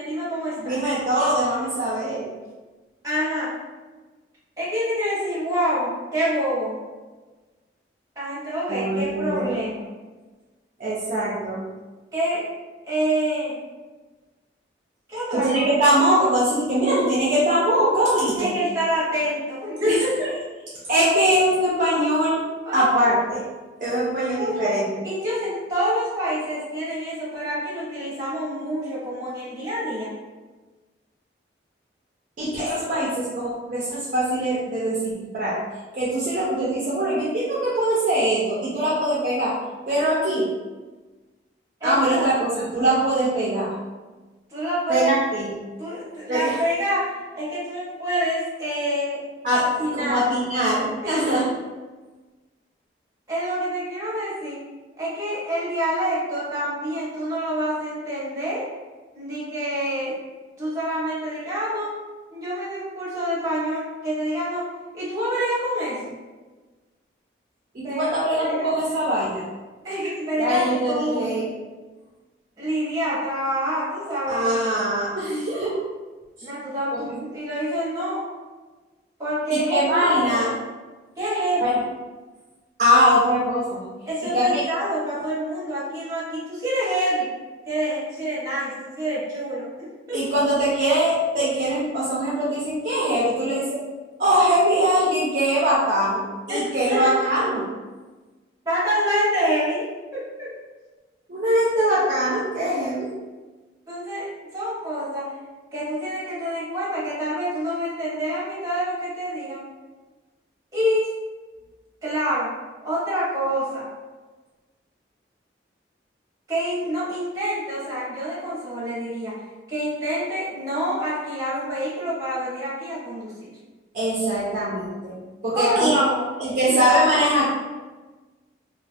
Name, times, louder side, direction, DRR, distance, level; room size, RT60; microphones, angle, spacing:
voice 1, 0.0-0.8 3.0-3.5 4.6-6.8 8.2-9.9 12.1-12.4 12.8-13.6 15.1-15.7 18.3-20.1 22.6-23.1 24.4-24.7 25.0-30.1 41.8-42.2 44.5-45.1 45.8-49.2 49.8-50.3 51.0-51.1 53.3-54.6 55.0-58.7 59.1-60.1 60.6-61.9 62.3-64.7 64.9-66.2 67.8-68.1 68.4-68.7 69.8-71.2 72.6-74.5 76.4-78.2 79.2-80.4 81.2-81.7 84.1-87.3 87.6-90.2 96.5-97.1 98.6-99.8 100.1-100.5 103.9-105.3 105.7-109.6 110.7-111.1 112.0-112.5 112.8-113.9 116.5-119.4 119.7-123.5 125.5-126.2 126.6-126.8, equal, 20° right, -8 dB, 0.9 m, -27 dB
voice 2, 0.6-2.3 8.7-9.6 10.8-11.7 15.3-18.6 19.8-20.0 20.8-22.5 22.7-23.4 23.8-24.8 32.4-35.6 35.9-39.6 39.9-40.5 41.8-43.7 44.9-45.5 46.3-46.5 49.4-51.5 67.7-69.5 70.4-71.5 74.3-75.8 76.9-77.2 79.5-80.5 81.6-81.8 82.8-83.8 84.3-84.6 90.1-93.8 94.2-97.7 101.3-103.1 123.9-126.0 126.4-127.5, equal, 45° right, -8 dB, 0.4 m, -22 dB
2.4 x 2.3 x 2.5 m, 1.3 s
head